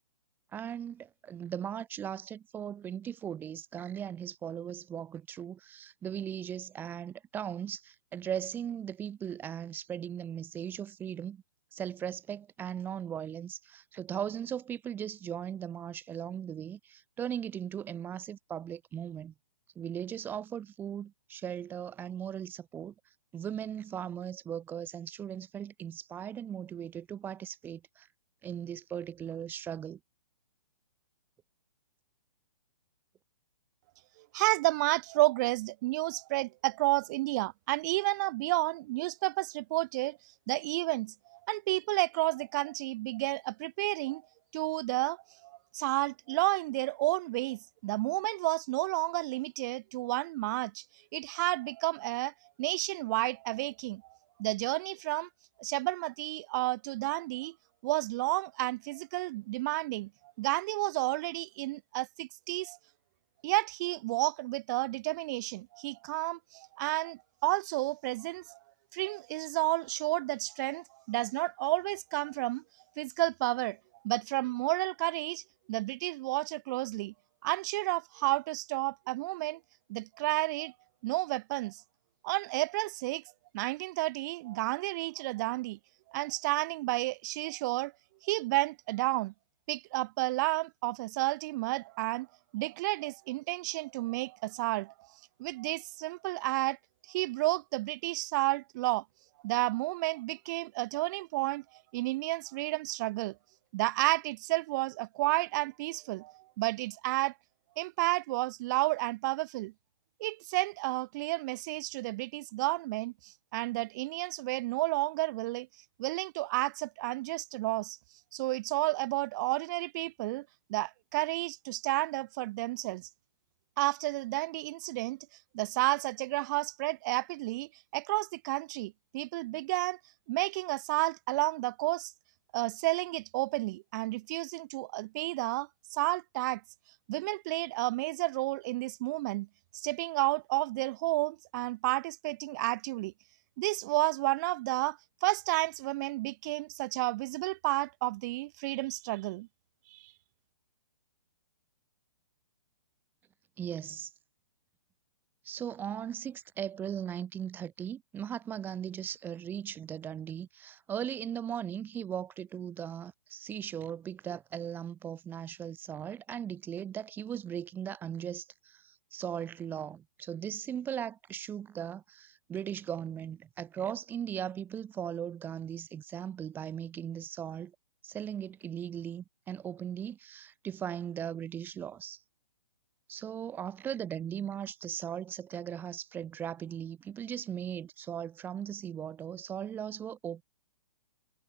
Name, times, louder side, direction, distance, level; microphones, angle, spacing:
voice 1, 0.5-11.4 11.7-19.3 19.8-22.9 23.3-28.1 28.4-30.0 153.6-154.1 155.4-177.7 178.0-182.2 183.1-190.4, right 9 dB, 10° right, 1.1 m, -38 dB
voice 2, 34.3-40.2 40.5-44.2 44.5-50.8 51.1-54.0 54.4-55.3 55.6-57.5 57.8-60.1 60.4-62.8 63.4-68.6 68.9-72.6 73.0-73.8 74.0-75.4 75.7-77.1 77.4-79.6 79.9-80.7 81.0-81.8 82.2-83.2 83.5-85.8 86.1-87.9 88.2-89.3 89.7-92.3 92.5-94.9 95.4-96.8 97.1-99.0 99.4-101.6 101.9-103.4 103.7-107.3 107.8-109.7 110.2-115.7 116.0-118.0 118.3-123.1 123.8-125.2 125.5-130.0 130.3-132.1 132.5-136.6 137.1-139.5 139.7-143.1 143.6-149.5 149.9-150.1, right 20 dB, 30° right, 2.2 m, -31 dB
hypercardioid pair, 160°, 19 cm